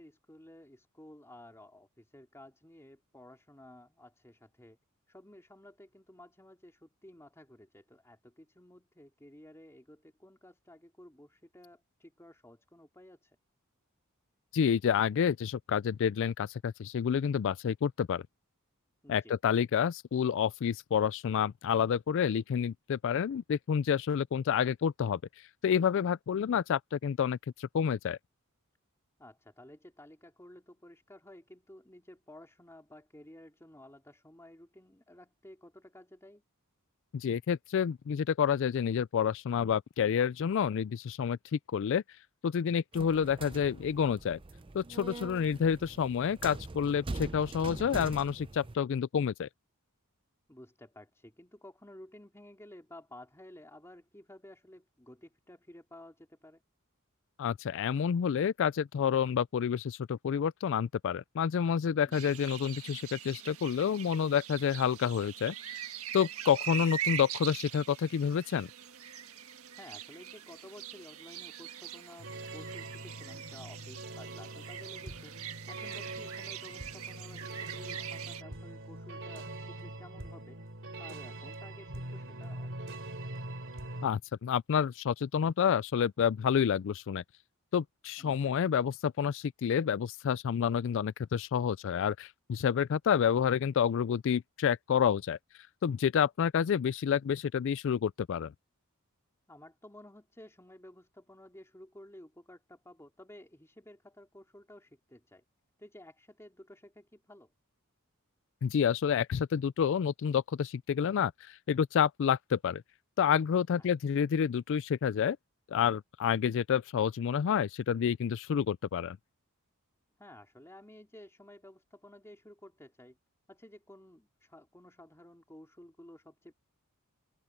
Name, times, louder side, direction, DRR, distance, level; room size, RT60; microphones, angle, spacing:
voice 1, 0.0-4.8 5.1-13.4 19.0-19.3 29.2-36.4 45.1-45.5 50.5-56.6 62.2-62.3 69.8-75.4 75.7-80.6 81.0-82.7 88.2-88.5 99.5-105.4 105.8-107.5 113.8-113.9 120.2-123.2 123.5-126.5, left 1 dB, 10° left, 3.2 m, -53 dB
voice 2, 14.5-18.2 19.1-25.2 25.6-28.2 37.1-42.0 42.4-44.4 44.7-49.5 57.4-65.9 66.1-68.7 84.0-87.2 87.7-95.4 95.8-98.5 108.6-112.8 113.2-115.4 115.7-119.2, left 7 dB, 60° left, 0.3 m, -29 dB
sound 1, 42.9-48.7, right 2 dB, 25° right, 0.5 m, -43 dB
sound 2, 62.1-78.4, right 10 dB, 75° right, 1.6 m, -42 dB
sound 3, 72.2-84.1, right 2 dB, 55° right, 4.0 m, -43 dB
open air
head